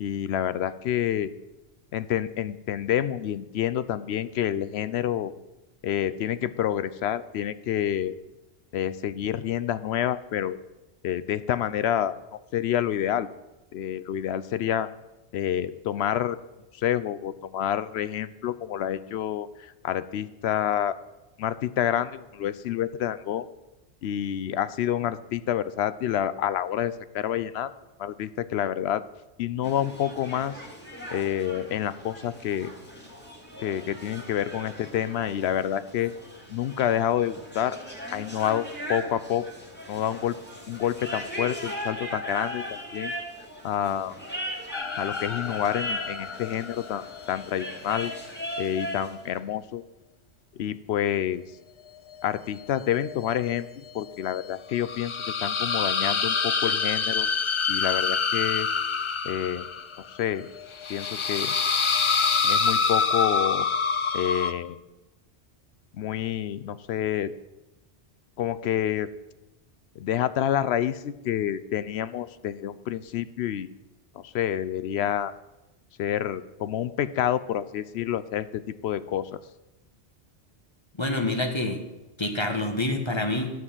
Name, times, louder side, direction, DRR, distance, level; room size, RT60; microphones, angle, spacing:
voice 1, 0.0-1.3 1.9-5.3 5.8-8.2 8.7-10.6 11.0-12.2 12.5-13.3 13.7-14.9 15.3-16.4 16.7-21.0 21.4-23.5 24.0-27.7 28.0-29.0 29.4-30.6 31.1-32.7 33.6-36.1 36.5-37.8 38.1-39.5 39.9-40.4 40.7-42.6 42.9-43.1 43.6-44.2 45.0-48.1 48.6-49.8 50.6-51.4 52.2-57.3 57.7-58.7 59.2-59.7 60.1-60.5 60.9-61.5 62.4-63.7 64.1-64.8 65.9-67.3 68.4-69.1 70.0-73.7 74.2-75.3 76.0-79.4, left 10 dB, 75° left, 14 dB, 0.8 m, -28 dB
sound 1, 29.6-49.1, equal, 10° left, 2.0 m, -38 dB
sound 2, 44.7-48.2 48.6-48.7 52.1-52.7 53.1-64.5, left 5 dB, 45° left, 0.4 m, -27 dB
voice 2, 81.0-81.8 82.2-83.5, left 2 dB, 25° left, 4 dB, 1.2 m, -27 dB
12.5 x 6.0 x 7.3 m, 1.0 s
omnidirectional pair, 1.1 m